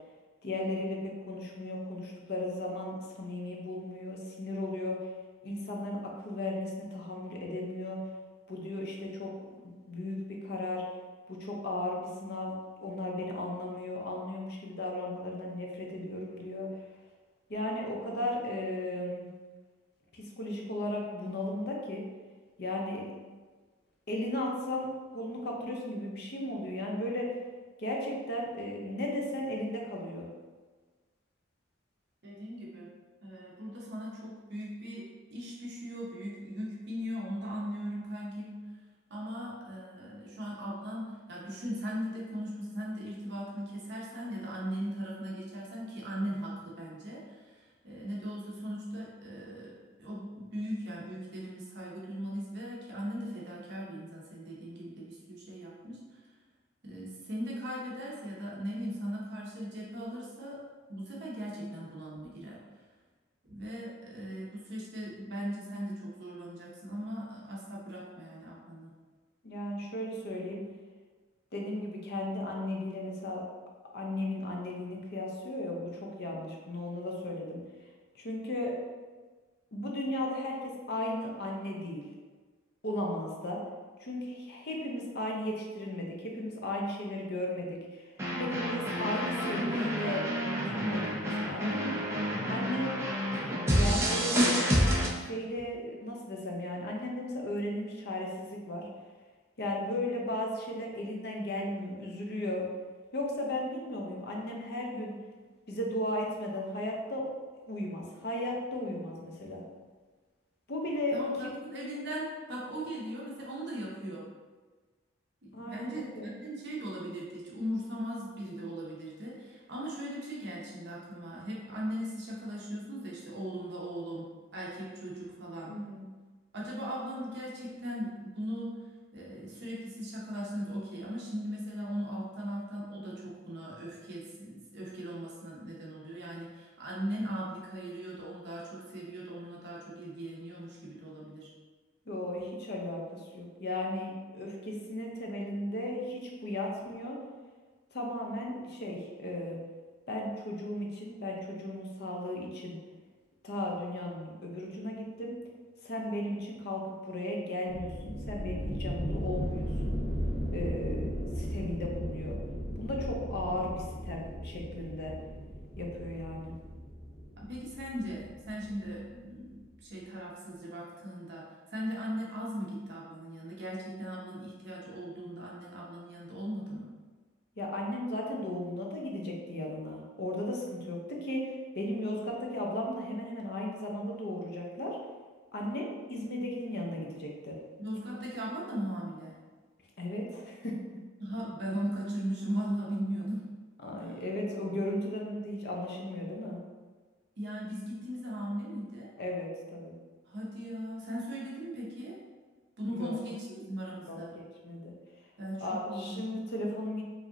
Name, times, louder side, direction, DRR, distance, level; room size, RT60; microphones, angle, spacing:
voice 1, 0.4-5.1 5.4-8.0 8.5-10.8 11.3-16.7 17.5-19.3 20.1-22.0 22.6-23.1 24.1-27.3 27.8-30.3 69.4-70.6 71.5-73.4 73.9-77.6 78.1-78.8 79.7-82.0 82.8-83.6 84.0-88.1 88.4-92.0 92.5-92.9 93.7-94.6 95.1-98.9 99.6-102.7 103.1-105.2 105.7-107.3 107.7-109.6 110.7-111.2 115.5-116.3 125.7-126.0 142.1-147.2 147.9-149.6 150.1-152.8 153.4-155.3 155.8-159.9 160.5-162.4 162.8-165.1 165.8-166.5 177.6-185.0 185.5-187.6 190.0-190.8 193.8-196.6 199.2-199.9 203.0-203.1 204.1-204.9 205.6-207.0, left 1 dB, 55° left, 0 dB, 0.7 m, -35 dB
voice 2, 32.2-32.9 33.2-38.6 39.1-56.2 56.8-60.6 60.9-62.6 63.4-68.9 111.1-114.3 115.4-125.8 126.5-128.9 129.1-141.5 167.4-176.9 187.8-189.4 191.2-193.4 194.0-194.2 197.4-199.1 200.2-202.2 202.8-204.3 205.4-206.4, equal, 60° right, -4 dB, 0.8 m, -38 dB
sound 1, 88.2-95.1, equal, 15° right, 0.6 m, -29 dB
sound 2, 157.7-169.1, equal, 30° left, 0.9 m, -36 dB
4.9 x 2.7 x 2.7 m, 1.4 s
head